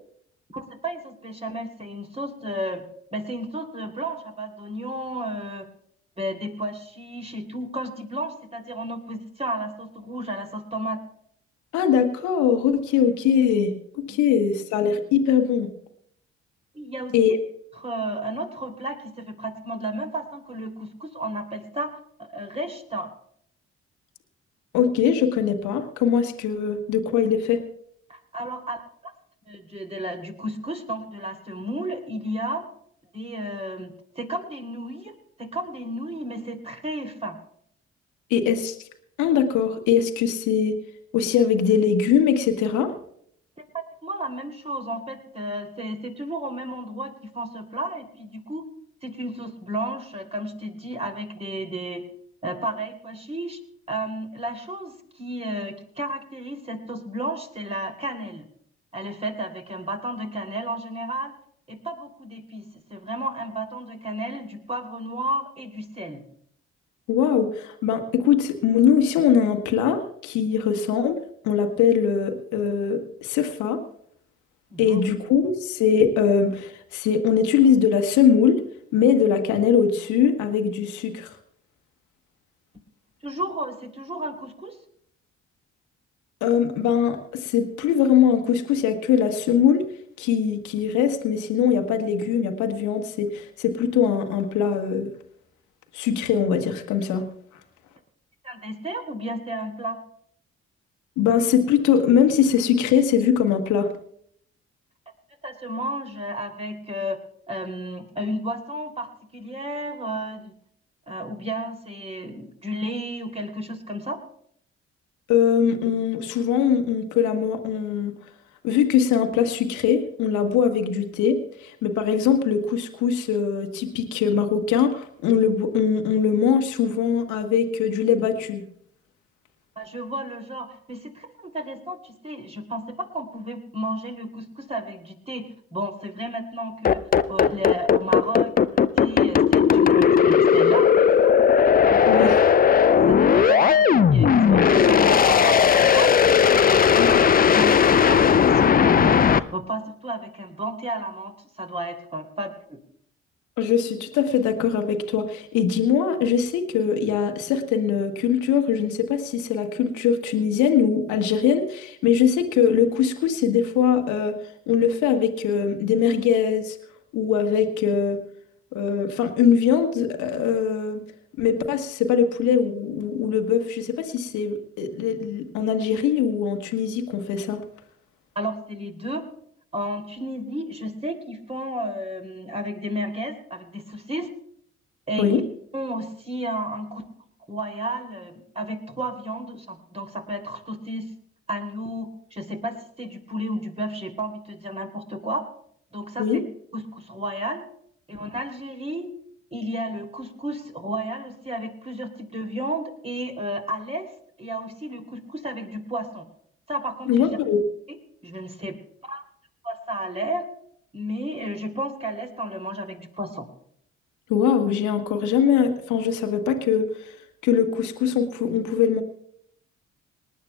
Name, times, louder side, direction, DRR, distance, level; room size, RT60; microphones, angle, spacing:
voice 1, 0.5-2.8 3.1-5.7 6.2-11.0 14.1-14.2 16.7-17.1 17.8-22.0 22.3-23.1 28.1-29.1 29.5-32.6 33.1-37.4 43.7-48.7 49.0-52.0 52.4-53.6 53.9-58.4 58.9-61.3 61.7-66.2 74.7-75.0 83.2-84.8 98.4-100.0 105.4-107.2 107.5-110.5 111.1-114.2 129.8-137.0 137.3-141.4 141.8-142.3 142.9-146.1 146.5-149.2 149.5-152.8 178.3-179.2 179.7-184.3 185.1-185.4 185.7-191.1 191.5-195.5 195.9-196.4 196.7-197.6 198.1-199.1 199.5-204.1 204.4-206.2 206.7-207.3 208.2-208.8 209.1-209.2 209.6-210.5 210.9-213.5, right 1 dB, 20° right, 4 dB, 3.2 m, -32 dB
voice 2, 11.7-13.7 14.1-15.7 17.1-17.4 24.7-27.6 38.3-38.8 39.2-40.8 41.1-42.9 67.1-71.2 71.4-73.8 74.8-78.6 78.9-81.3 86.4-89.8 90.2-95.1 95.9-97.2 101.2-103.9 115.3-118.1 118.6-128.6 142.1-142.3 147.0-147.2 153.6-164.3 164.7-166.8 167.1-168.2 168.7-171.0 171.4-177.6 185.2-185.4 196.2-196.4 207.1-207.6 214.3-217.1 217.4-219.0, left 8 dB, 60° left, 5 dB, 1.4 m, -21 dB
sound 1, 136.8-149.4, left 7 dB, 25° left, 0.6 m, -16 dB
26.5 x 11.0 x 2.3 m, 0.66 s
figure-of-eight pair, 40°, 33 cm